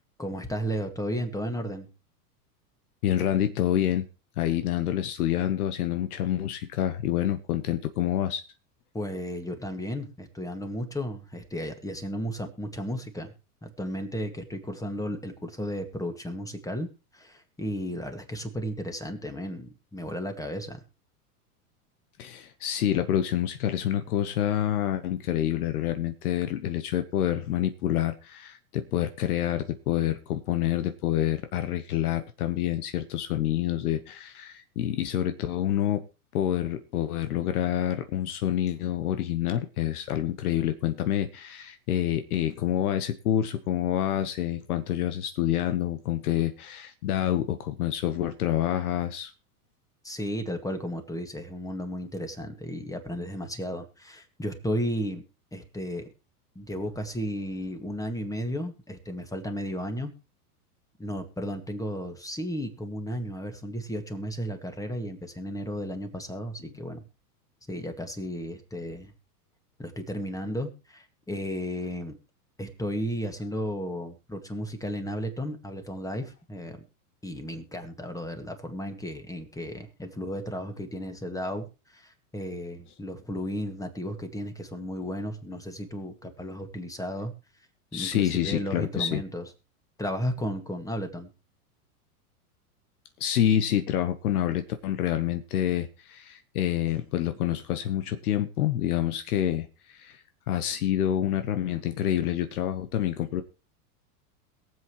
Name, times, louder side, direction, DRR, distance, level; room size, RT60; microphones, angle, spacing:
voice 1, 0.2-1.9 8.9-13.3 13.6-16.9 17.1-20.8 50.0-55.2 55.5-56.1 56.6-60.1 61.0-67.0 67.7-69.1 69.8-72.2 72.6-76.8 77.2-87.3 87.9-89.5 90.0-91.3, equal, 5° left, 6 dB, 2.0 m, -34 dB
voice 2, 3.0-4.1 4.4-8.4 22.2-36.1 36.3-49.3 87.9-89.2 93.2-100.2 100.5-103.4, left 11 dB, 70° left, 9 dB, 1.2 m, -27 dB
22.5 x 7.8 x 3.1 m, 0.30 s
hypercardioid pair, 110°, 46 cm